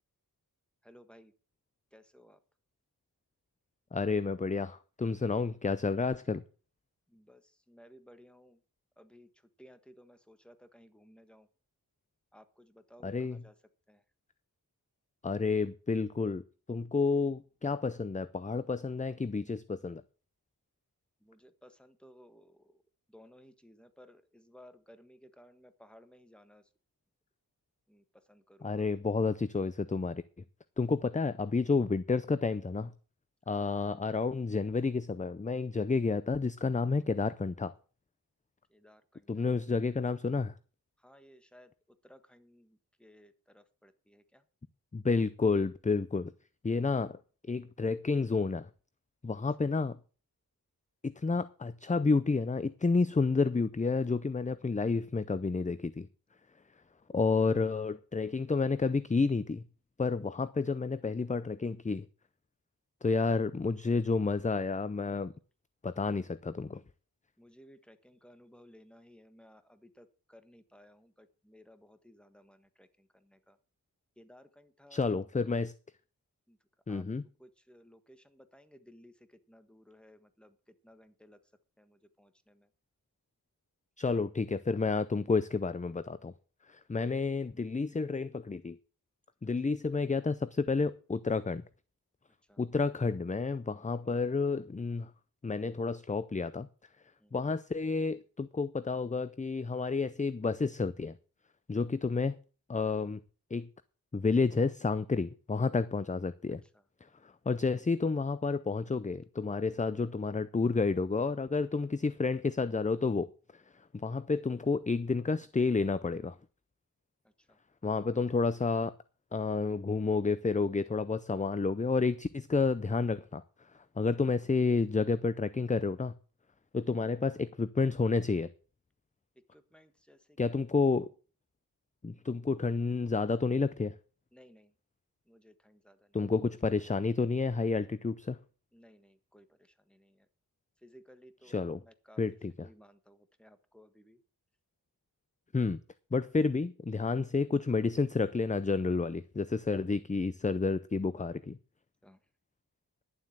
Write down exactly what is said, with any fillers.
Hello भाई। कैसे हो आप? अरे मैं बढ़िया। तुम सुनाओ क्या चल रहा है आजकल। बस मैं भी बढ़िया हूँ। अभी छुट्टियां थी तो मैं सोच रहा था कहीं घूमने जाऊं। आप कुछ बताओगे अरे कहाँ जा सकते हैं? अरे बिल्कुल। तुमको क्या पसंद है, पहाड़ पसंद है कि बीचेस पसंद है? मुझे पसंद तो दोनों ही चीज़ हैं, पर इस बार गर्मी के कारण मैं पहाड़ में ही जाना स- पसंद करूंगा। अरे बहुत अच्छी चॉइस है तुम्हारी। तुमको पता है अभी जो विंटर्स का टाइम था ना, हाँ। अराउंड जनवरी के समय मैं एक जगह गया था जिसका नाम है केदारकंठा। केदारकंठा। तुमने उस जगह का नाम सुना है? हाँ, ये शायद उत्तराखंड के तरफ पड़ती है क्या? बिल्कुल बिल्कुल। ये ना एक ट्रैकिंग जोन है। वहाँ पे अच्छा। ना इतना अच्छा ब्यूटी है ना, इतनी सुंदर ब्यूटी है जो कि मैंने अपनी लाइफ में कभी नहीं देखी थी। और ट्रैकिंग तो मैंने कभी की ही नहीं थी, पर वहाँ पे जब मैंने पहली बार ट्रैकिंग की तो यार मुझे जो मज़ा आया मैं बता नहीं सकता तुमको। मुझे भी ट्रैकिंग का अनुभव लेना ही है। मैं अभी तक कर नहीं पाया हूँ, बट मेरा बहुत ही ज़्यादा मन है ट्रैकिंग करने का। केदारकंठा। चलो फिर मैं इस हम्म आप हम्म। कुछ लोकेशन बताएंगे? दिल्ली से कितना दूर है, मतलब कितना घंटे लग सकते हैं मुझे पहुंचने में? चलो ठीक है, फिर मैं तुमको इसके बारे में बताता हूँ। मैंने दिल्ली से ट्रेन पकड़ी थी। दिल्ली से मैं गया था सबसे पहले उत्तराखंड। अच्छा। उत्तराखंड में वहाँ पर न, मैंने थोड़ा स्टॉप लिया था। हम्म। वहाँ से तुमको पता होगा कि हमारी ऐसी बसेस चलती हैं जो कि तुम्हें अम, एक विलेज है सांकरी वहाँ तक पहुँचा सकती है। अच्छा। और जैसे ही तुम वहाँ पर पहुँचोगे तुम्हारे साथ जो तुम्हारा टूर गाइड होगा, और अगर तुम किसी फ्रेंड के साथ जा रहे हो तो वो वहाँ पे तुमको एक दिन का स्टे लेना पड़ेगा। अच्छा। वहाँ पे तुम थोड़ा सा अ, घूमोगे फिरोगे, थोड़ा बहुत सामान लोगे, और एक चीज़ का ध्यान रखना। अगर तुम ऐसे जगह पर ट्रैकिंग कर रहे हो ना तो तुम्हारे पास इक्विपमेंट्स होने चाहिए। इक्विपमेंट्स जैसे क्या कि? तुमको तुमको ठंड ज़्यादा तो नहीं लगती है? नहीं नहीं, मुझे ठंड ज़्यादा नहीं तुमको कुछ लगती। परेशानी तो नहीं है हाई एल्टीट्यूड से? नहीं नहीं, कोई परेशानी नहीं है। फिजिकली तो चलो मैं काफ़ी फिर ठीक फिट है। ही मानता हूँ अपने आप को अभी भी। हम्म। बट फिर भी ध्यान से कुछ मेडिसिन्स रख लेना, जनरल वाली, जैसे सर्दी की, सर दर्द की, बुखार की। हाँ।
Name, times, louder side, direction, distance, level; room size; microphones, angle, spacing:
voice 1, 0.8-1.3 1.9-2.4 7.1-8.6 9.0-9.3 9.6-11.5 12.3-13.5 13.9-14.0 21.2-22.8 23.1-26.6 27.9-28.9 38.7-39.5 41.0-41.7 42.0-44.4 67.4-73.6 74.2-75.2 76.5-76.6 76.9-77.0 77.4-81.4 81.8-82.7 84.1-84.2 92.5-92.6 97.2-97.3 106.6-106.8 117.2-117.6 129.5-130.4 134.3-134.7 135.3-136.2 138.7-140.3 140.8-142.4 142.6-144.2 152.0-152.2, equal, 5° left, 1.4 m, -59 dB
voice 2, 3.9-6.4 13.0-13.4 15.2-16.4 16.7-20.0 28.6-30.2 30.8-32.9 33.5-37.7 39.3-40.5 44.9-46.3 46.6-47.2 47.5-48.7 49.2-50.0 51.2-56.1 57.1-59.6 60.0-62.1 63.0-65.3 65.8-66.8 74.9-75.7 76.9-77.2 84.0-86.3 86.7-88.8 89.4-91.6 92.6-95.1 95.4-96.7 97.3-101.1 101.7-102.4 102.7-103.2 103.5-103.7 104.1-106.6 107.2-113.6 113.9-116.4 117.8-118.9 119.3-126.1 126.7-128.5 130.4-131.1 132.0-133.9 136.1-138.4 141.5-141.8 142.2-142.7 145.5-145.8 146.1-151.6, left 4 dB, 20° left, 0.5 m, -30 dB
11.5 x 7.4 x 7.3 m
wide cardioid pair, 70°, 38 cm